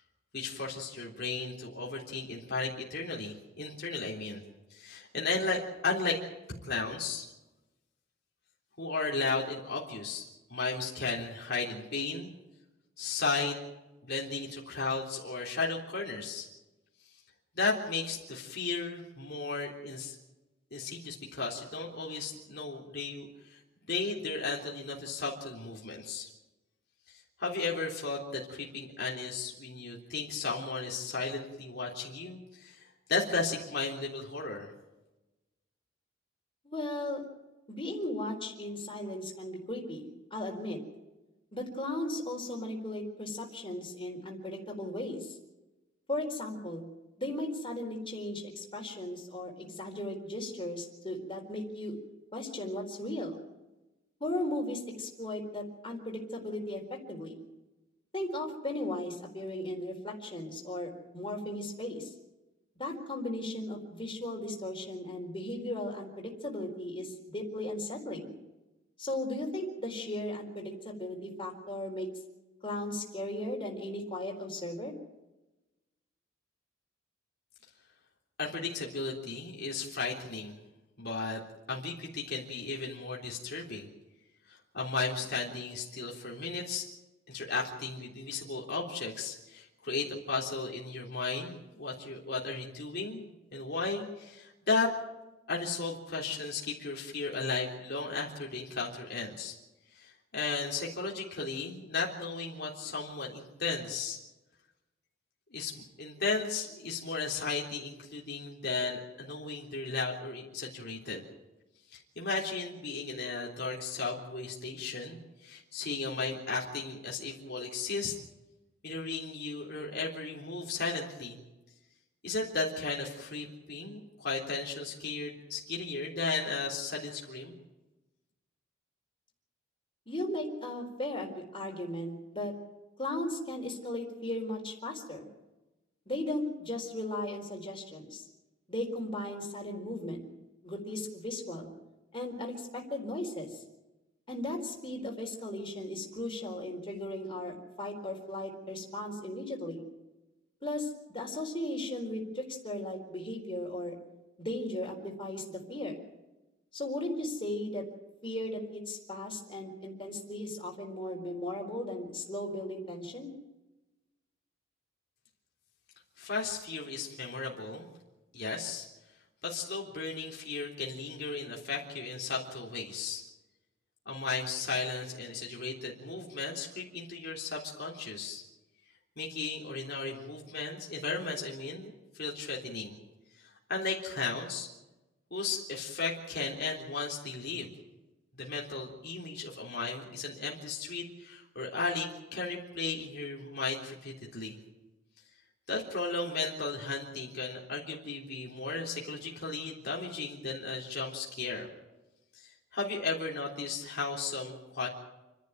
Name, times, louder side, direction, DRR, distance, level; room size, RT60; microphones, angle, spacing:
voice 1, 0.3-4.4 4.7-6.2 6.6-7.3 8.8-10.2 10.5-12.3 13.0-13.5 14.0-16.5 17.5-20.2 20.7-23.6 23.9-26.3 27.1-34.7 78.4-80.5 81.0-81.4 81.7-83.9 84.5-86.9 87.3-94.9 95.5-99.6 99.9-104.2 105.5-111.2 111.9-118.1 118.8-121.4 122.2-127.6 166.2-167.9 168.3-168.9 169.4-173.2 174.1-178.4 179.2-183.0 183.3-184.7 185.3-187.7 188.4-194.6 195.7-201.7 202.3-204.9, left 4 dB, 55° left, -3 dB, 3.6 m, -35 dB
voice 2, 36.6-37.2 37.7-40.8 41.5-45.4 46.1-46.9 47.2-52.0 52.3-53.4 54.2-57.4 58.1-62.1 62.8-68.3 69.0-72.1 72.6-74.9 130.1-132.5 133.0-135.3 136.1-138.3 138.7-140.2 140.6-141.7 142.1-143.6 144.3-149.8 150.6-154.0 154.4-156.0 156.7-157.8 158.2-163.3, left 1 dB, 25° left, 0 dB, 4.3 m, -37 dB
29.0 x 11.5 x 9.3 m, 1.0 s
head